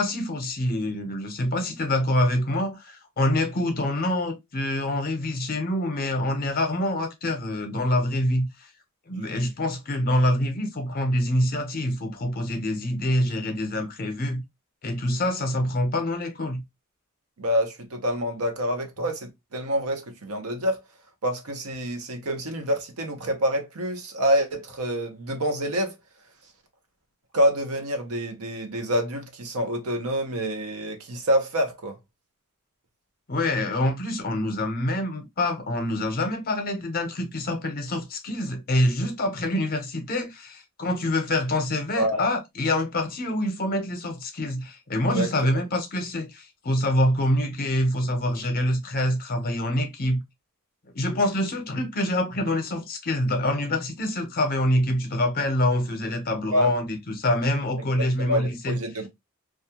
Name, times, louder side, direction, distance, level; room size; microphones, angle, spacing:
voice 1, 0.0-8.7 9.1-14.4 14.8-16.6 33.3-50.2 50.9-58.8, left 1 dB, 40° left, 0.6 m, -26 dB
voice 2, 17.4-20.8 21.2-26.0 27.3-32.0 42.0-42.2 45.1-45.3 56.5-56.7 58.0-59.1, equal, 80° right, 0.7 m, -27 dB
2.3 x 2.2 x 2.8 m
head